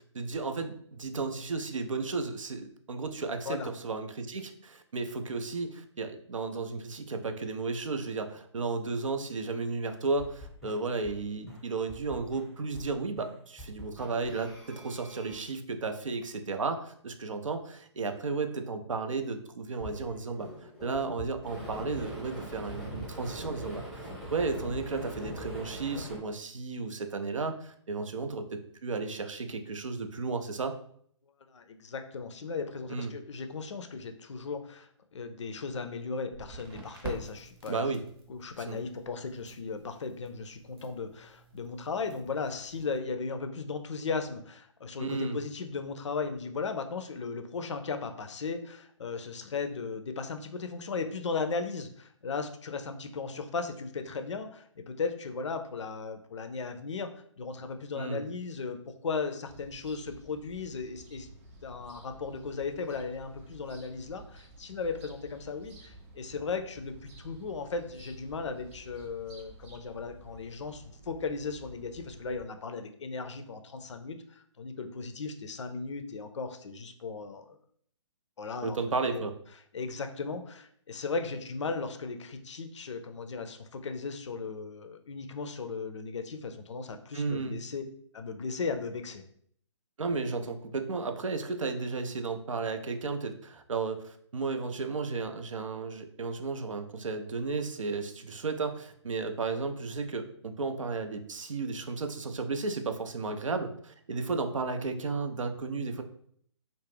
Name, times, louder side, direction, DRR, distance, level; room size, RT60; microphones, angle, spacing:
voice 1, 0.0-20.5 20.8-30.8 32.9-33.1 37.7-38.0 38.5-38.8 45.0-45.4 57.9-58.2 78.6-79.3 87.1-87.6 90.0-106.0, right 4 dB, 80° right, 6 dB, 0.4 m, -34 dB
sound 1, 9.8-11.2 11.5-12.9 13.2-15.3 19.8-26.2, equal, ahead, 0.7 m, -43 dB
voice 2, 31.4-37.8 38.3-61.3 61.6-77.6 78.4-78.8 79.0-79.2 79.7-87.8 88.1-89.2, left 4 dB, 65° left, 7 dB, 0.4 m, -36 dB
Crackle, 36.3-43.0, right 3 dB, 50° right, 0.7 m, -48 dB
ambience - Moscow city birds in wintertime, 59.5-72.4, right 2 dB, 25° right, 0.4 m, -52 dB
2.4 x 2.0 x 3.3 m, 0.62 s
figure-of-eight pair, 135°, 16 cm